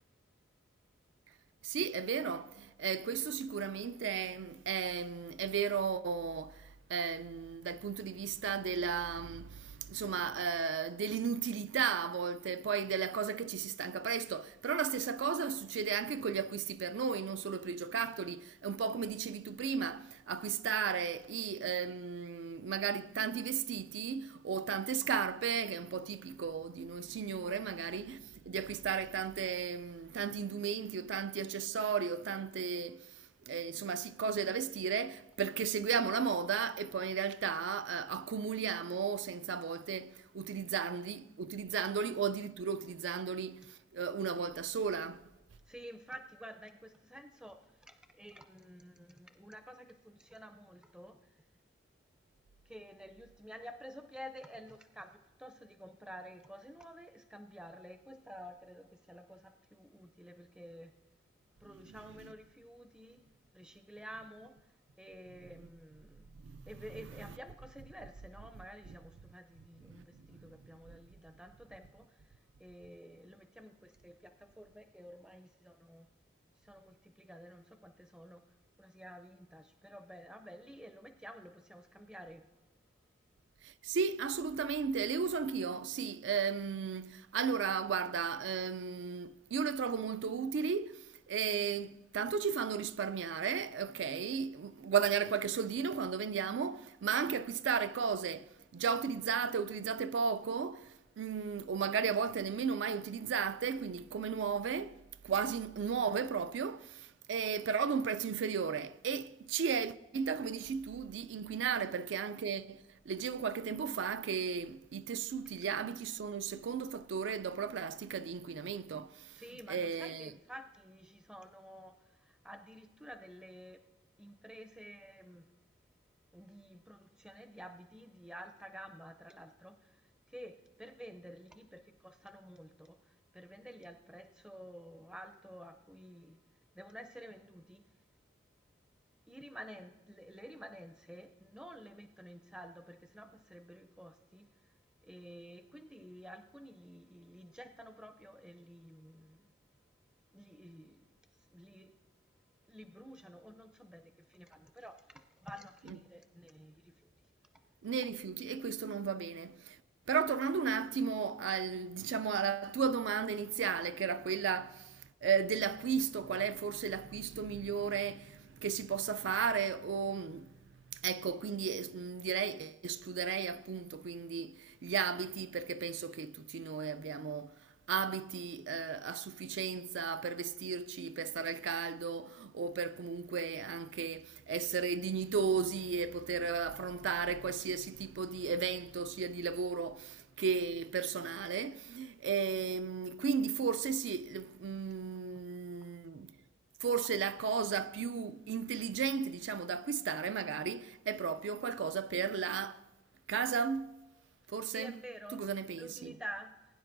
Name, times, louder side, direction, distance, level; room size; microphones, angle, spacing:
voice 1, 1.6-45.2 61.9-62.3 66.4-66.7 69.8-70.4 83.6-119.4 119.7-120.3 155.9-156.0 157.8-159.8 160.1-170.5 170.9-177.5 177.9-196.4 196.8-202.8 203.3-204.0 204.5-204.9 205.3-206.1, right 6 dB, 80° right, 0.4 m, -35 dB
voice 2, 45.7-51.2 52.7-60.9 61.6-63.2 63.5-64.5 65.0-66.3 66.7-72.3 72.6-76.1 76.6-78.4 78.8-82.4 119.4-123.8 124.2-125.5 126.3-130.0 130.3-136.4 136.7-137.8 139.3-144.5 145.0-149.4 150.3-151.0 151.5-151.9 152.7-156.9 204.7-205.4 205.8-206.5, equal, 5° right, 0.4 m, -51 dB
20.5 x 9.8 x 2.6 m
head